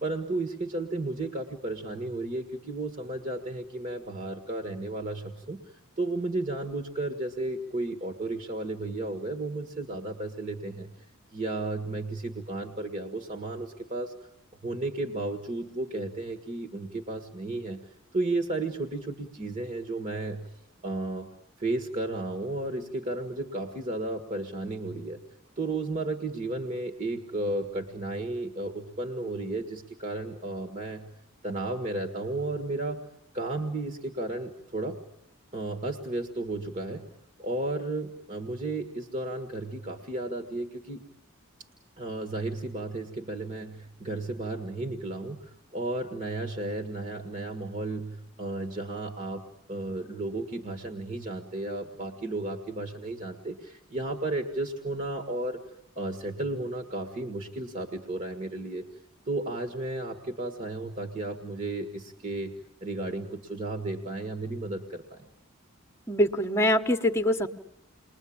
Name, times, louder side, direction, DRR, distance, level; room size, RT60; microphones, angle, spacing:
voice 1, 0.0-5.6 6.0-10.9 11.3-14.1 14.6-17.8 18.1-20.5 20.8-21.3 21.6-25.2 25.6-31.1 31.4-33.0 33.3-35.0 35.5-37.1 37.4-41.0 42.0-49.4 49.7-55.6 56.0-58.8 59.3-62.5 62.8-65.3, right 2 dB, 35° right, 4 dB, 1.7 m, -33 dB
voice 2, 66.1-67.5, left 1 dB, 10° left, 7 dB, 1.3 m, -24 dB
29.5 x 22.0 x 8.7 m, 0.77 s
head